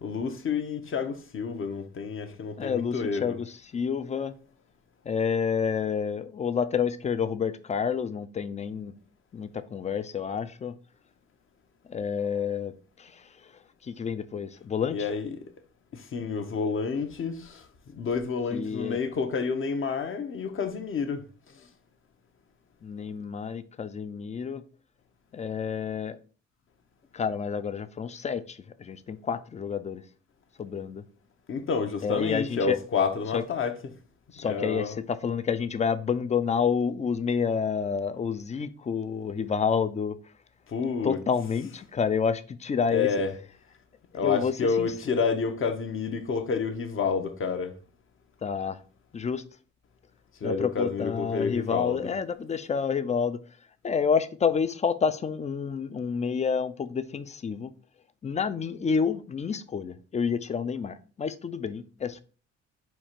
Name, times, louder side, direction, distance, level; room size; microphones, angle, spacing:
voice 1, 0.0-3.4 14.9-15.4 15.9-17.7 17.9-21.3 21.5-21.7 31.5-33.7 34.4-35.0 40.7-41.2 42.9-43.3 44.1-47.7 50.4-52.1, left 5 dB, 45° left, 0.7 m, -29 dB
voice 2, 2.6-4.3 5.1-8.9 9.3-10.7 11.9-12.7 13.0-13.1 13.8-15.0 18.5-19.0 22.8-24.6 25.3-26.2 27.1-30.0 30.6-31.0 32.0-32.8 33.3-33.4 34.3-40.2 41.0-43.1 44.1-44.9 48.4-48.8 49.1-49.4 50.4-53.4 53.8-57.7 58.2-62.2, left 6 dB, 25° left, 0.3 m, -29 dB
4.4 x 2.4 x 4.4 m
cardioid pair, 90°, 30 cm